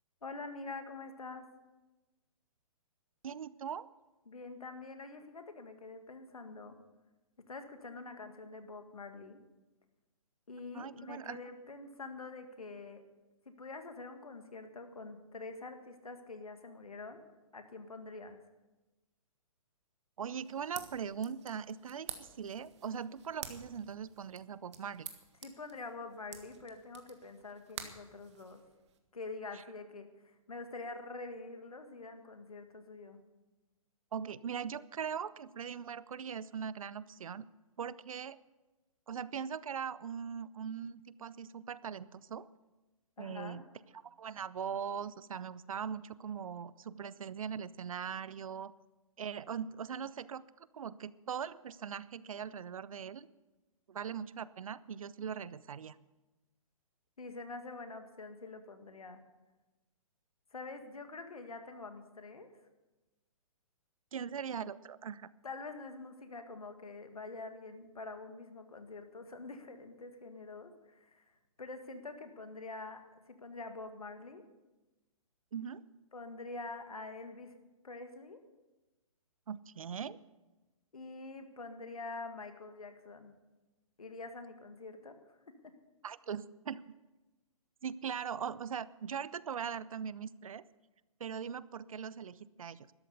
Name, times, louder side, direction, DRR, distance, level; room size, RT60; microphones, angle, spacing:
voice 1, 0.2-1.5 4.3-6.8 7.5-9.4 10.5-13.0 13.5-17.2 17.5-18.4 25.4-28.6 29.1-33.2 43.2-43.6 57.2-59.2 60.5-62.5 65.4-71.3 71.6-74.4 76.1-77.5 77.8-78.4 80.9-83.3 84.0-85.2 85.5-85.7, left 3 dB, 85° left, 7 dB, 1.8 m, -46 dB
voice 2, 3.2-3.9 10.7-11.4 20.2-25.1 34.1-37.4 37.8-38.4 39.1-42.5 43.2-43.6 44.0-48.7 49.2-50.4 50.7-53.3 53.9-56.0 64.1-65.3 75.5-75.8 79.5-80.2 86.0-86.9 87.8-90.6 91.2-92.9, right 7 dB, 70° right, 19 dB, 0.6 m, -40 dB
sound 1, 20.4-29.0, right 8 dB, 50° right, 1.6 m, -50 dB
13.0 x 11.5 x 6.8 m, 1.1 s
figure-of-eight pair, 130°, 18 cm